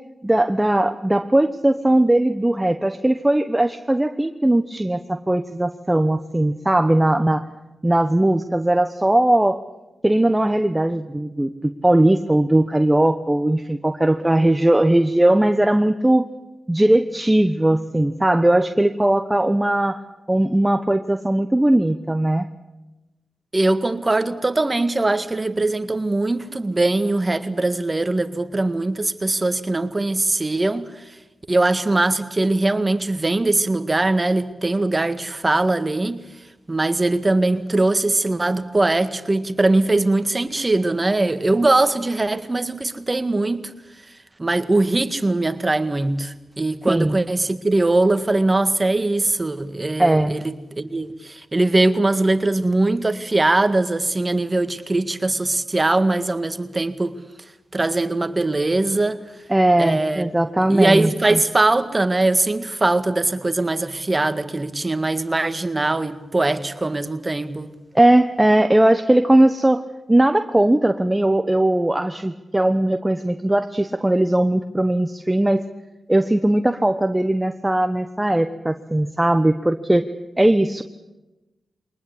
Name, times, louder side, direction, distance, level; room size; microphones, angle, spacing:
voice 1, 0.2-7.4 7.8-9.6 10.0-16.3 16.7-20.0 20.3-22.5 46.9-47.2 50.0-50.3 59.5-61.4 67.9-69.8 70.1-75.6 76.1-80.1 80.4-80.8, right 1 dB, 15° right, 1.1 m, -19 dB
voice 2, 23.5-31.0 31.5-36.2 36.7-43.7 44.4-57.2 57.7-59.2 59.8-60.3 60.7-67.7, right 2 dB, 30° right, 1.9 m, -21 dB
23.0 x 19.5 x 8.6 m
supercardioid pair, 40°, 0 cm